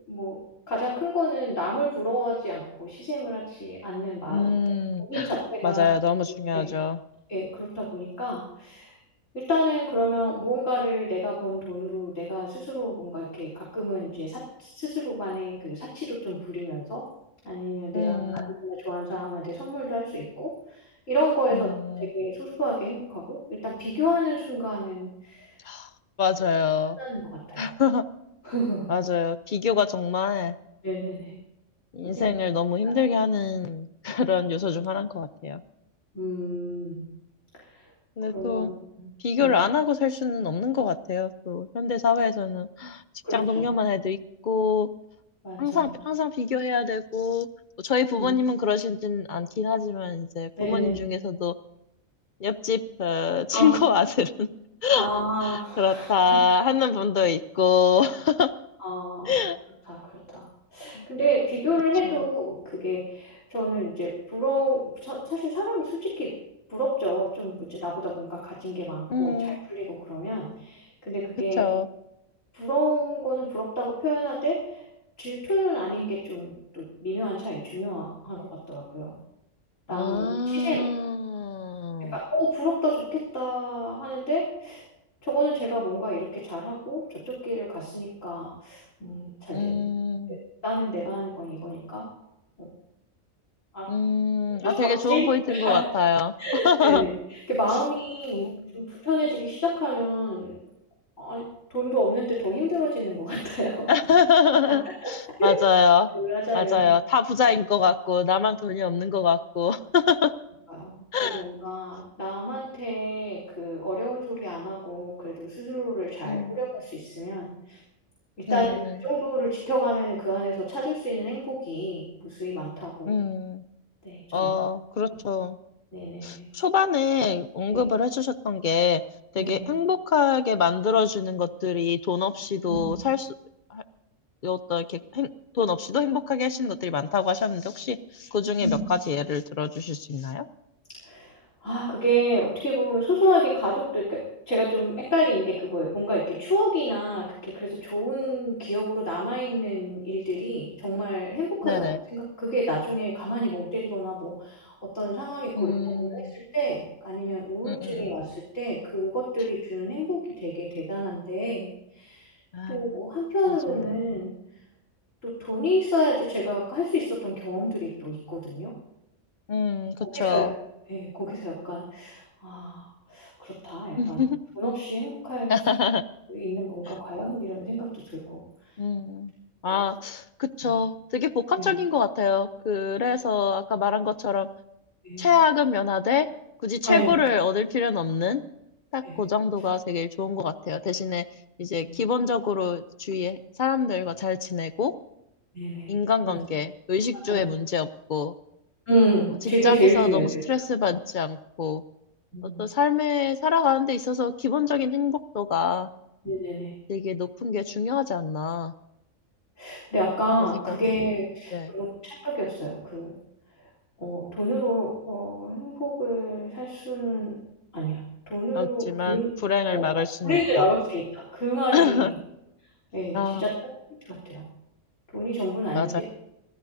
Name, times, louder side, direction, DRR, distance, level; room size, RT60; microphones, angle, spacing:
voice 1, 0.7-4.5 5.0-5.9 6.3-6.7 7.3-9.0 9.3-17.0 17.4-21.7 22.0-25.5 27.0-27.7 28.4-28.9 30.8-31.4 32.0-32.3 32.8-33.0 36.1-37.1 37.5-37.9 38.3-39.1 39.4-39.5 43.2-43.7 45.4-45.9 48.2-48.3 50.6-51.0 53.5-53.7 54.9-56.4 58.8-59.5 59.9-66.3 66.7-71.7 72.5-74.8 75.2-79.1 79.9-80.9 82.0-84.8 85.2-89.8 90.3-90.4 90.6-92.1 92.6-92.7 93.7-93.9 94.6-95.9 96.4-98.5 98.7-100.5 101.2-103.9 104.7-104.8 105.0-105.1 105.4-105.6 106.1-106.8 110.8-117.8 118.4-123.2 124.0-124.6 125.9-126.5 127.7-127.8 129.4-129.6 132.7-133.0 138.6-138.8 141.0-162.3 162.7-164.3 165.2-168.7 170.0-170.5 170.9-174.2 174.6-175.5 176.3-178.8 179.7-179.8 180.6-180.7 181.5-181.7 185.0-185.3 186.9-187.1 189.0-189.2 191.9-192.0 195.5-196.0 196.2-196.4 197.3-197.4 198.9-200.4 202.3-202.6 206.2-206.7 209.6-213.1 214.0-217.4 217.7-219.3 219.7-219.9 220.2-222.1 222.9-223.5 224.0-224.5 225.1-226.0, equal, 70° left, -4 dB, 4.0 m, -29 dB
voice 2, 4.3-5.3 5.6-7.0 17.9-18.6 21.5-22.1 25.7-25.9 26.2-27.0 27.6-28.0 28.9-30.5 31.9-35.6 38.2-38.7 39.2-43.0 43.3-44.2 44.4-44.9 45.6-47.5 47.8-51.5 52.4-54.5 54.8-55.1 55.4-58.5 59.3-59.6 60.9-61.1 62.0-62.2 69.1-69.6 71.6-71.9 79.9-82.2 89.5-90.4 93.9-96.3 96.6-97.1 98.3-98.8 103.9-106.1 106.5-110.3 111.1-111.4 116.2-116.6 118.5-119.0 123.1-123.6 124.3-125.6 126.2-129.0 129.3-133.3 133.7-133.8 134.4-135.3 135.5-140.5 151.6-152.0 155.5-156.3 157.6-158.2 162.5-163.0 163.5-164.0 169.5-170.5 174.0-174.4 175.5-176.0 178.8-179.3 179.6-184.5 185.2-186.3 186.6-188.4 188.9-191.2 191.6-194.9 195.9-198.3 199.6-201.8 202.6-205.9 206.9-208.7 210.5-210.8 211.5-211.7 218.5-220.4 221.7-222.1 223.1-223.5 225.7-226.0, left 6 dB, 45° left, 13 dB, 0.7 m, -25 dB
24.5 x 16.0 x 2.7 m, 0.87 s
omnidirectional pair, 1.4 m